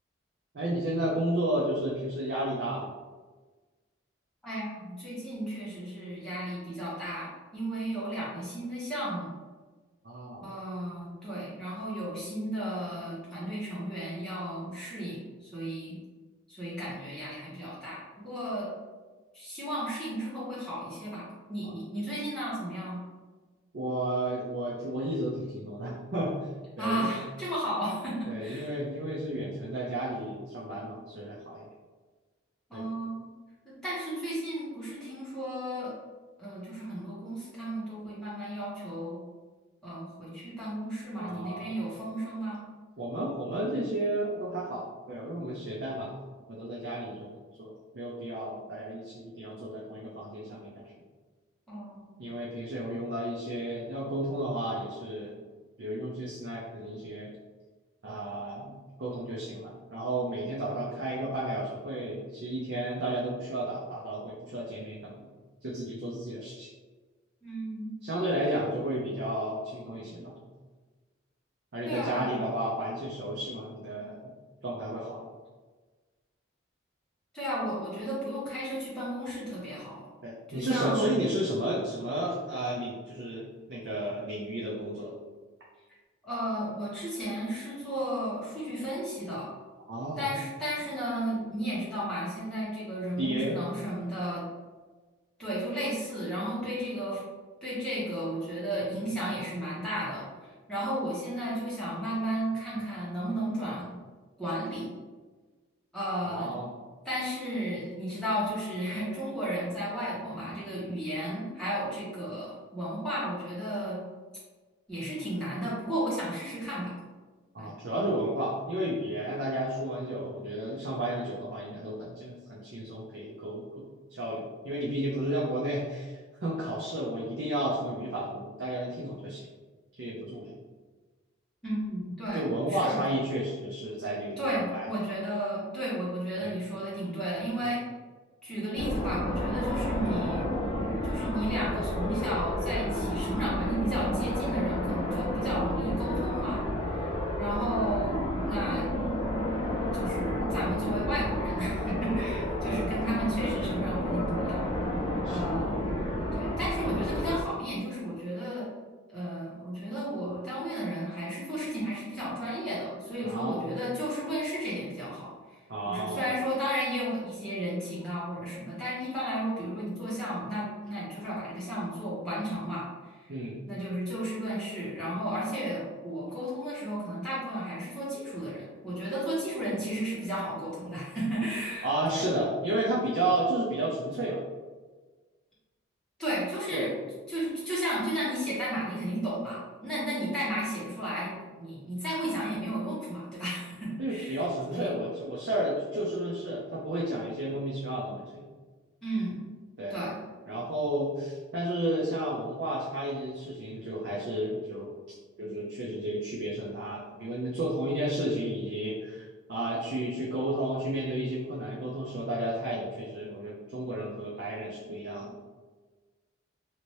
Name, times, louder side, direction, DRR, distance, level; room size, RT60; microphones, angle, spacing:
voice 1, 0.5-2.9 10.0-10.5 21.7-21.8 23.7-26.4 26.8-27.1 28.3-31.7 32.7-32.9 41.2-41.8 43.0-46.1 46.5-50.9 52.2-55.3 55.8-57.3 58.0-58.7 59.0-65.3 65.6-66.7 68.0-70.4 71.7-74.3 74.6-75.3 80.2-85.1 89.9-90.3 93.2-93.6 106.2-106.7 117.5-123.9 124.1-129.5 129.9-130.6 132.3-134.9 136.4-136.6 137.6-137.7 140.0-140.2 152.7-152.8 155.2-155.5 163.2-163.6 165.7-166.3 173.3-173.6 181.8-184.4 186.7-186.9 194.0-198.4 199.8-199.9 200.5-204.9 205.4-215.3, right 1 dB, 60° right, -5 dB, 0.5 m, -32 dB
voice 2, 4.4-9.3 10.4-16.0 16.5-18.7 19.3-23.0 26.8-28.7 32.7-33.2 33.6-35.9 36.4-39.2 39.8-42.6 51.7-52.1 67.4-67.9 71.8-72.4 77.3-80.1 80.5-81.1 86.2-89.5 90.2-94.4 95.4-97.2 97.6-100.2 100.7-104.0 104.4-104.9 105.9-106.6 107.0-114.0 114.9-116.9 117.6-117.7 131.6-133.1 134.4-137.8 138.4-140.5 141.0-146.6 147.0-147.1 147.4-149.0 149.9-154.7 155.3-155.9 156.3-158.7 159.1-165.3 165.8-173.3 173.7-182.3 186.2-186.9 187.3-194.4 194.7-194.9 199.0-199.4 199.9-200.2, equal, 5° left, -10 dB, 1.2 m, -33 dB
sound 1, 138.8-157.4, left 1 dB, 25° left, 0.4 m, -31 dB
2.9 x 2.6 x 3.0 m, 1.3 s
head